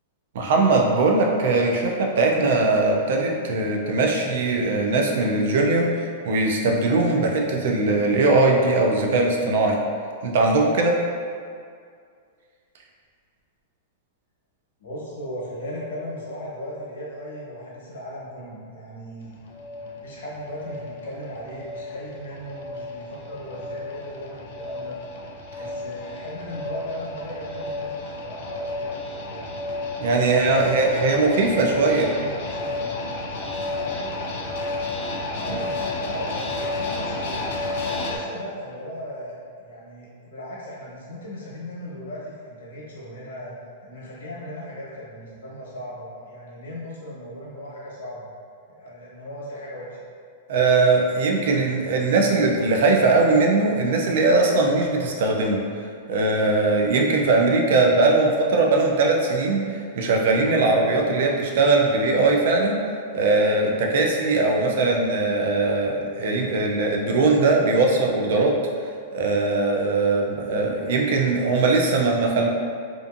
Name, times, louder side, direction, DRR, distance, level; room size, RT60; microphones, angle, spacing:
voice 1, 0.3-9.8 10.2-11.0 30.0-32.1 50.5-55.6 56.1-62.8 63.1-68.6 69.1-72.5, right 3 dB, 55° right, 1 dB, 0.4 m, -20 dB
voice 2, 14.8-19.3 19.8-25.0 25.6-29.6 30.1-33.0 33.5-34.2 35.4-37.4 37.9-39.3 39.6-43.6 43.8-48.3 48.8-50.1, equal, 80° left, -5 dB, 0.9 m, -37 dB
sound 1, 19.2-38.2, left 2 dB, 55° left, 0.4 m, -32 dB
2.5 x 2.4 x 2.5 m, 2.2 s
supercardioid pair, 170°, 0 cm